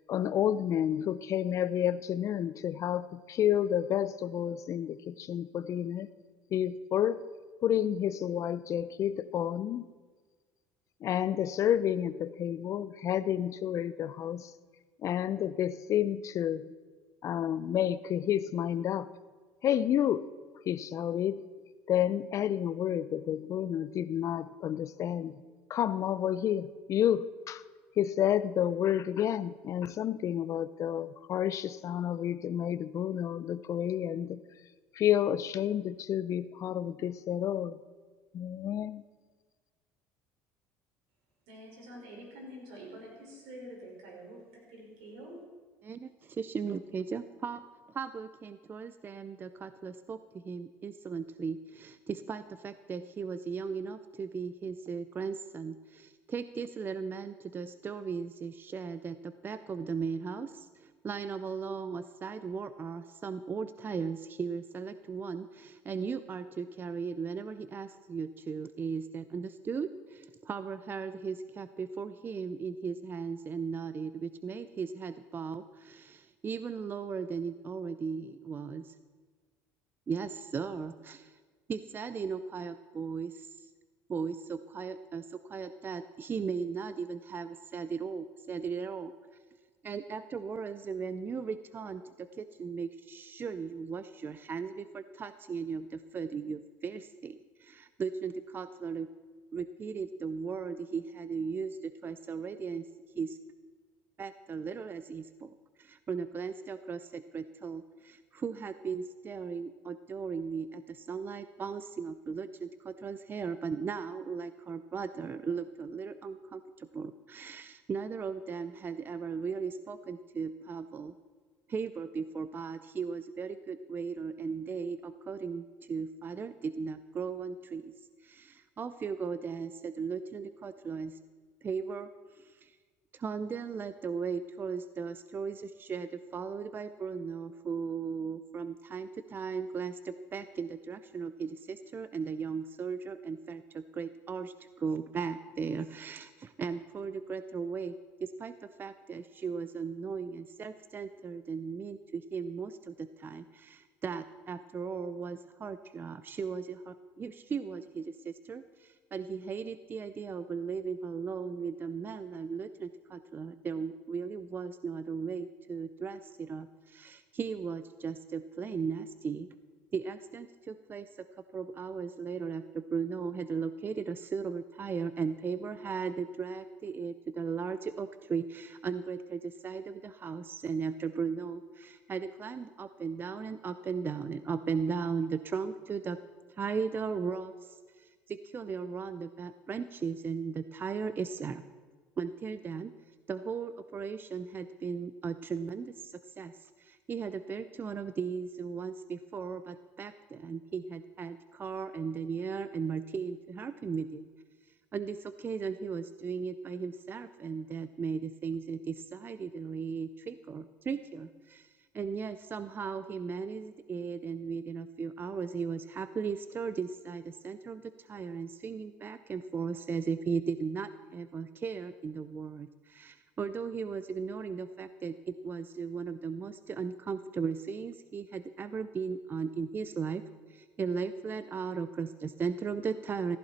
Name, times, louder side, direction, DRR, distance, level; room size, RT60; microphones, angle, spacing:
voice 1, 0.1-6.1 6.5-7.3 7.6-9.8 11.0-14.5 15.0-16.6 17.2-19.1 19.6-20.3 20.7-21.4 21.9-25.4 25.7-27.6 28.0-34.4 34.9-37.8 38.3-39.0, left 10 dB, 50° left, 16 dB, 0.5 m, -30 dB
voice 2, 41.5-44.4 44.7-45.4, right 1 dB, 85° right, -1 dB, 5.2 m, -47 dB
voice 3, 45.8-47.6 47.9-78.9 80.1-81.3 81.7-83.5 84.1-89.1 89.8-99.1 99.5-102.9 103.2-103.4 104.2-121.1 121.7-127.9 128.2-131.2 131.6-132.1 132.4-132.7 133.1-147.9 148.2-169.5 169.9-171.3 171.5-186.2 186.6-187.7 188.0-191.6 192.2-192.9 193.3-196.5 196.8-204.2 204.9-230.2 230.5-233.4, right 5 dB, 30° right, 12 dB, 0.6 m, -37 dB
15.5 x 14.5 x 4.3 m, 1.5 s
supercardioid pair, 95°, 7 cm